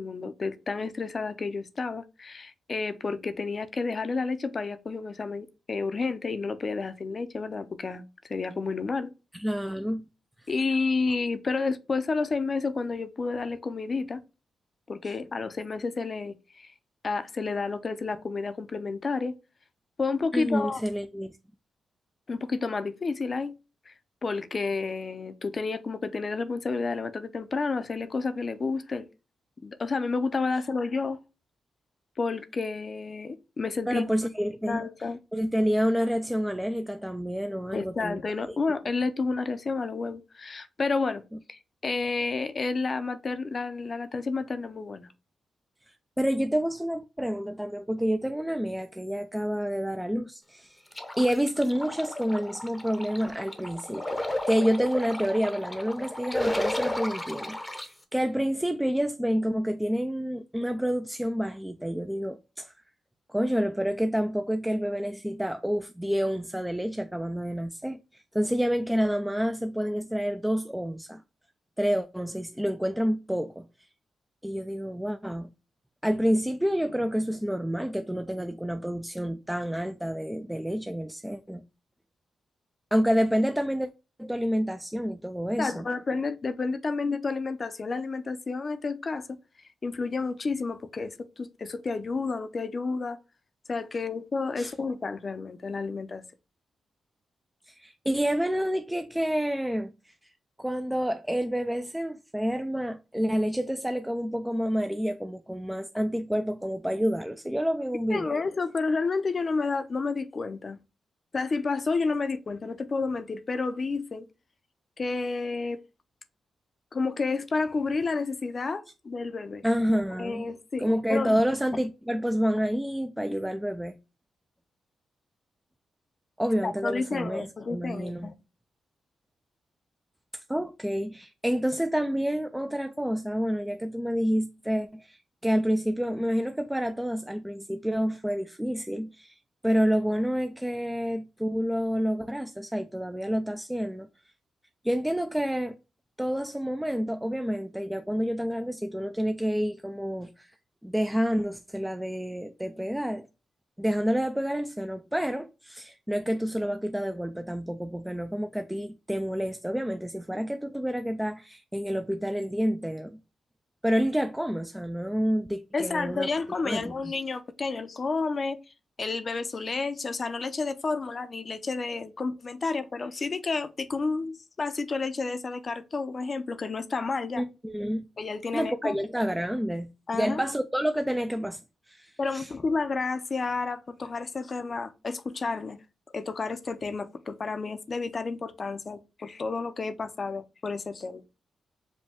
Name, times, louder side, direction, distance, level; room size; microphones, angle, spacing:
voice 1, 0.0-8.0 8.3-9.1 10.5-14.2 14.9-16.7 17.0-19.3 20.0-20.8 22.3-23.5 23.9-24.0 24.2-29.1 29.6-31.2 32.2-34.0 34.7-35.2 37.7-41.2 41.5-45.1 85.6-89.3 89.8-93.2 93.7-96.2 108.1-110.8 111.3-114.3 115.0-115.8 116.9-119.6 120.2-121.4 126.6-128.3 165.7-168.6 169.0-177.4 178.2-179.0 180.1-180.5 182.2-185.8 186.1-191.2, left 4 dB, 45° left, 0.6 m, -30 dB
voice 2, 9.3-10.0 20.3-21.3 33.9-34.9 35.3-38.4 46.2-50.8 51.2-54.2 54.5-62.7 63.3-71.2 71.8-73.7 74.4-75.5 76.0-81.6 82.9-83.9 84.2-85.9 94.6-94.7 97.7-100.1 100.6-108.4 119.6-120.5 120.8-124.0 126.4-128.3 130.3-139.3 139.6-144.1 144.8-145.8 146.2-150.5 150.8-153.3 153.8-163.2 163.8-166.3 166.6-166.9 177.4-178.1 178.5-181.6 181.9-182.5, equal, 5° right, 0.4 m, -28 dB
sound 1, 50.9-57.9, left 1 dB, 15° left, 0.7 m, -33 dB
5.2 x 2.2 x 3.4 m
cardioid pair, 75°, 0 cm